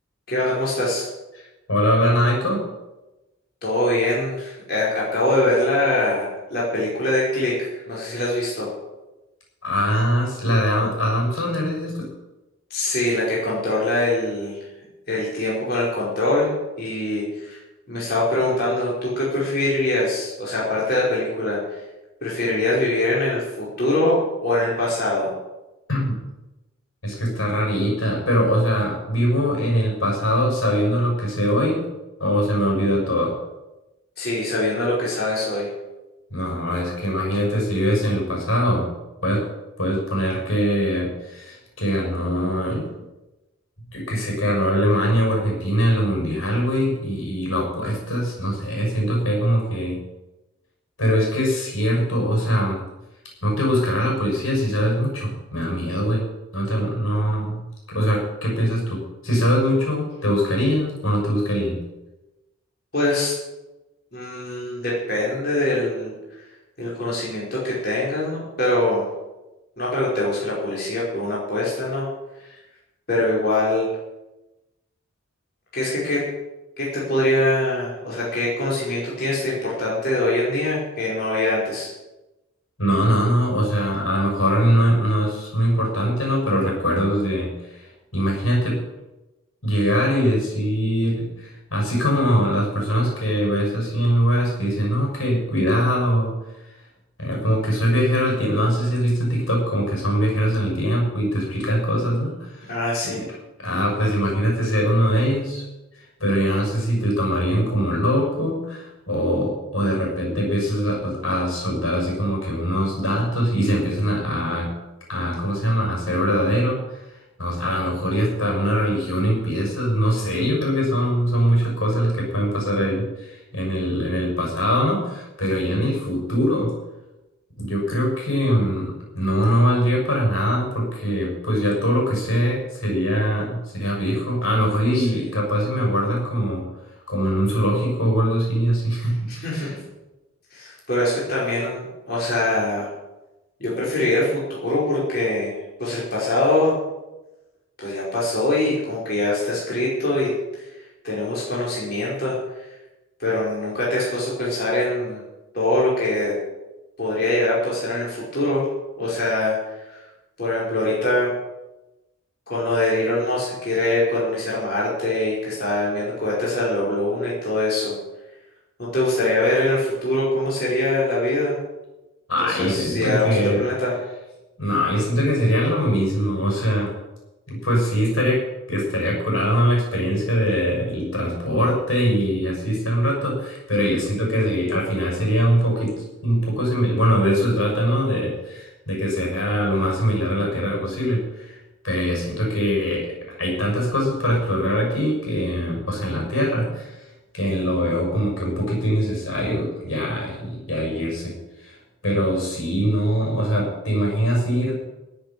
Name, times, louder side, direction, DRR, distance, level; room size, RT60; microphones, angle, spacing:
voice 1, 0.3-1.1 3.6-8.7 12.7-14.6 15.1-17.6 17.9-21.8 22.2-25.3 34.2-35.7 62.9-63.3 64.1-66.2 66.8-69.0 69.8-72.1 73.1-73.9 75.7-76.2 76.8-81.9 102.7-103.2 134.9-135.4 139.3-139.8 140.5-142.9 143.6-145.5 145.8-146.7 147.8-150.3 150.6-150.7 151.0-152.7 153.2-155.2 155.5-156.3 157.0-158.6 159.0-159.6 159.8-160.1 160.4-161.3 162.5-167.9 168.8-171.6 172.4-173.9, left 2 dB, 50° left, -6 dB, 5.1 m, -23 dB
voice 2, 1.3-2.6 9.6-12.1 25.9-26.1 27.0-31.8 32.2-33.4 36.3-38.9 39.2-39.4 39.8-42.8 43.9-50.0 51.0-52.8 53.4-56.2 56.5-61.8 72.5-72.6 82.8-87.8 88.1-88.8 89.6-96.3 97.2-102.7 103.0-103.3 103.6-105.6 106.2-114.7 115.1-116.8 117.4-126.7 127.6-136.6 137.1-139.7 172.3-173.6 174.6-176.9 177.5-178.4 178.7-185.9 186.2-191.6 191.8-196.9 197.3-201.3 201.6-201.8 202.0-204.7, equal, 80° left, -1 dB, 6.6 m, -22 dB
14.5 x 8.2 x 9.0 m, 1.0 s
head